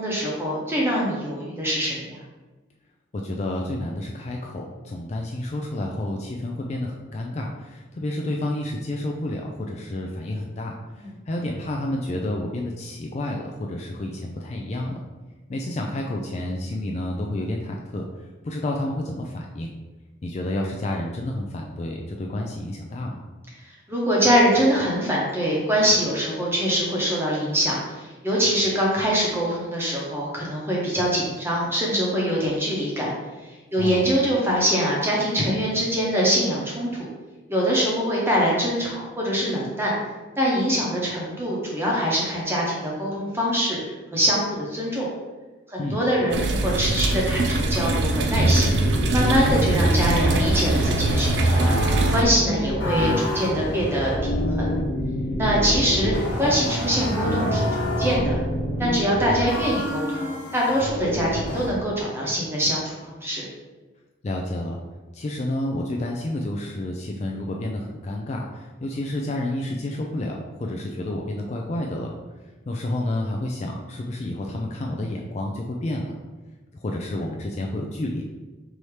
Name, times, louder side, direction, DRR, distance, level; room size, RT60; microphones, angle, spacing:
voice 1, 0.0-2.2 10.9-11.1 23.9-33.1 33.7-37.1 37.5-39.9 40.4-43.8 44.1-45.1 45.7-48.8 49.1-51.7 52.1-54.7 55.4-58.3 58.8-62.9 63.2-63.4, equal, 10° right, -4 dB, 0.8 m, -23 dB
voice 2, 3.1-15.0 15.5-19.7 20.2-23.2 33.8-34.1 45.8-46.0 64.2-64.8 65.1-72.1 72.7-76.1 76.7-78.2, left 1 dB, 35° left, 0 dB, 0.3 m, -30 dB
sound 1, 46.3-52.2, right 2 dB, 65° right, 0.4 m, -22 dB
sound 2, 48.3-61.7, equal, 75° left, 0.9 m, -26 dB
4.7 x 2.8 x 3.2 m, 1.2 s
head